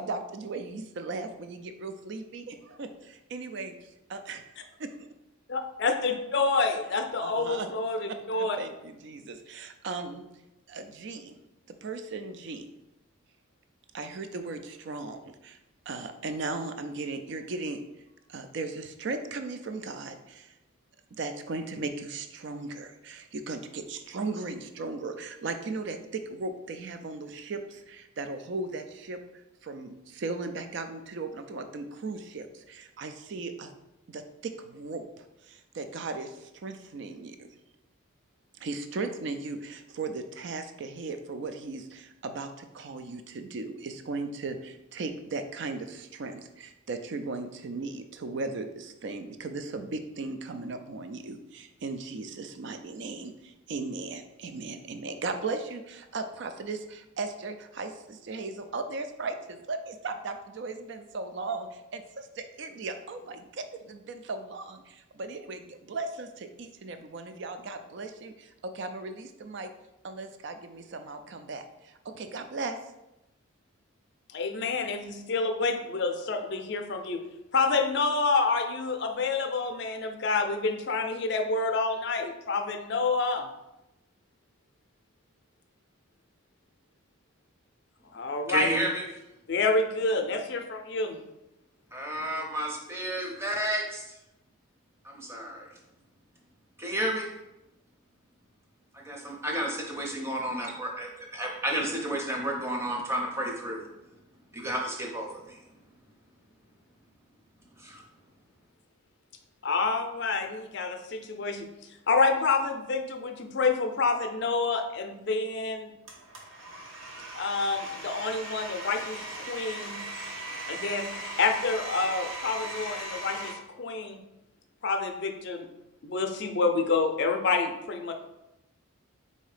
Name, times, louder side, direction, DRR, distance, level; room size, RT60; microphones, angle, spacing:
voice 1, 0.0-5.1 7.2-10.3 10.7-11.4 11.8-12.7 13.9-15.6 15.9-17.8 18.3-20.5 21.2-29.2 29.6-33.7 34.1-37.4 38.6-69.7 70.0-72.8, right 3 dB, 55° right, 8 dB, 0.4 m, -37 dB
voice 2, 5.5-8.6 74.3-77.2 77.5-83.5 88.1-88.7 89.5-91.2 109.6-111.7 112.1-115.9 117.3-119.2 119.5-120.0 120.7-121.1 121.4-123.5 123.8-124.2 124.8-125.7 126.0-128.1, left 3 dB, 50° left, 5 dB, 0.5 m, -28 dB
voice 3, 88.5-89.1 91.9-94.0 95.0-95.7 96.8-97.3 98.9-103.8 104.5-105.6 107.8-108.0, right 1 dB, 10° right, -1 dB, 0.6 m, -31 dB
Domestic sounds home sounds, 116.1-123.5, right 1 dB, 70° right, 1.0 m, -39 dB
4.0 x 2.7 x 4.9 m, 0.93 s
head